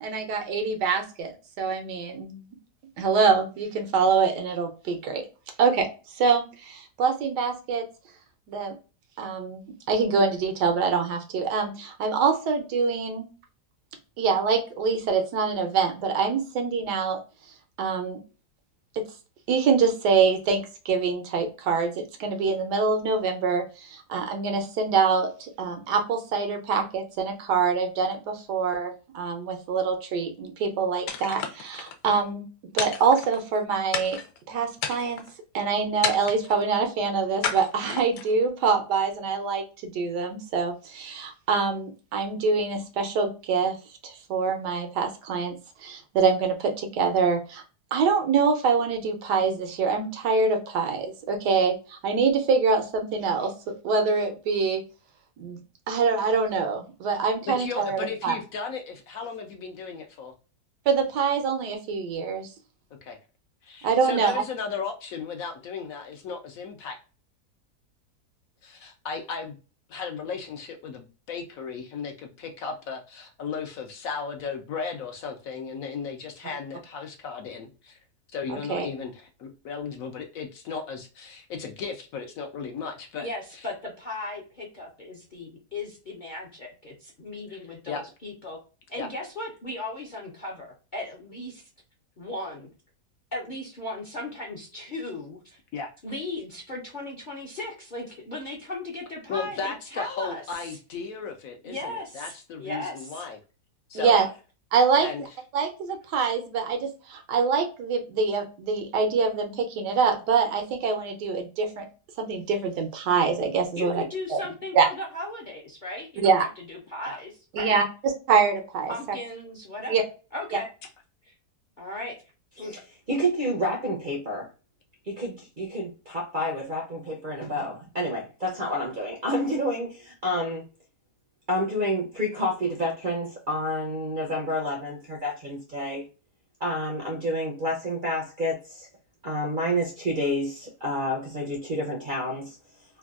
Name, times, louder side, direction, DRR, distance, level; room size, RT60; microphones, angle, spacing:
voice 1, 0.0-1.3 1.6-2.4 3.0-5.2 5.6-5.9 6.1-7.9 8.5-8.8 9.2-13.2 14.2-17.2 17.8-18.2 19.0-19.1 19.5-21.9 22.2-32.4 32.7-34.2 34.5-35.2 35.5-43.8 44.0-45.5 45.8-47.6 47.9-54.8 55.4-55.6 55.9-58.3 60.9-62.5 63.8-64.3 78.5-78.9 103.9-104.2 104.7-105.3 105.5-111.8 112.2-114.0 114.3-114.4 114.7-114.9 116.2-116.4 117.5-118.9 119.9-120.0, right 5 dB, 85° right, 5 dB, 1.3 m, -25 dB
sound 1, 31.1-32.0 32.8-33.6 33.9-34.4 34.8-35.3 36.0-36.6 37.4-38.3, left 7 dB, 85° left, 1.2 m, -31 dB
voice 2, 57.5-60.3 63.0-63.2 63.6-66.9 68.6-69.5 69.9-78.0 78.3-83.3 87.5-87.6 87.9-88.0 89.0-89.1 95.7-95.9 99.3-103.4 103.9-104.2 105.0-105.2 117.1-117.2, left 5 dB, 70° left, 4 dB, 0.9 m, -35 dB
voice 3, 83.2-88.6 88.9-91.6 92.2-92.7 93.3-95.6 96.0-100.4 100.7-100.8 101.6-103.3 104.1-104.3 113.8-117.7 118.9-120.0 120.3-120.7 121.2-121.3 121.8-122.1 122.6-123.0, left 2 dB, 45° left, -2 dB, 0.6 m, -37 dB
voice 4, 123.1-124.5 125.1-130.6 131.5-136.0 136.6-138.9 139.2-142.6, equal, 50° right, -1 dB, 0.6 m, -29 dB
3.3 x 2.2 x 2.3 m, 0.33 s
omnidirectional pair, 1.7 m